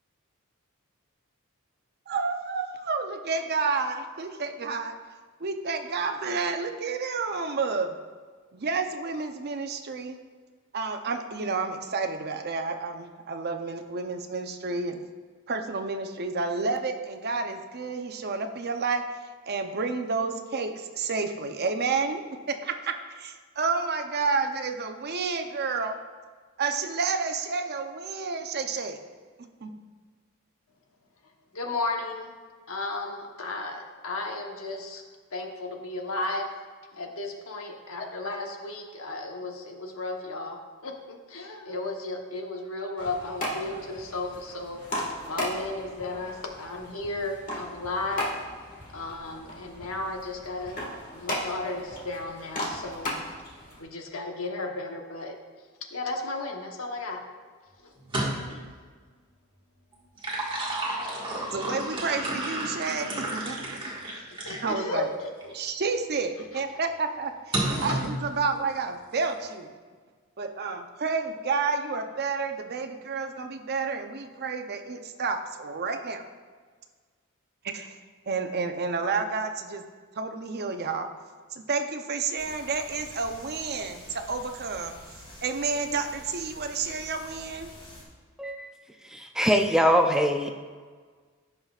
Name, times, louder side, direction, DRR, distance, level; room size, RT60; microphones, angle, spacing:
voice 1, 2.1-5.0 5.4-8.0 8.5-10.2 10.7-15.0 15.5-26.0 26.6-29.0 29.4-29.7 61.5-63.8 64.1-64.2 64.5-65.1 65.5-69.7 70.4-76.3 77.6-78.0 78.3-79.8 80.1-81.1 81.5-85.0 85.4-87.7, right 4 dB, 50° right, 7 dB, 0.6 m, -30 dB
voice 2, 31.5-32.3 32.7-35.0 35.3-36.5 36.9-40.6 40.8-44.8 45.2-48.3 48.9-50.8 51.1-53.1 53.8-55.3 55.9-57.2 57.8-57.9 64.4-65.6, left 2 dB, 70° left, 2 dB, 1.1 m, -34 dB
sound 1, 43.0-53.8, equal, 40° left, 1.7 m, -36 dB
sound 2, 58.0-58.7 59.9-64.8 65.4-65.5 67.5-68.2, right 1 dB, 25° right, 1.5 m, -31 dB
sound 3, 82.3-88.0, left 1 dB, 25° left, 2.1 m, -48 dB
voice 3, 88.4-88.7 89.0-90.5, equal, 5° right, 4 dB, 0.4 m, -23 dB
15.5 x 5.8 x 2.4 m, 1.5 s
head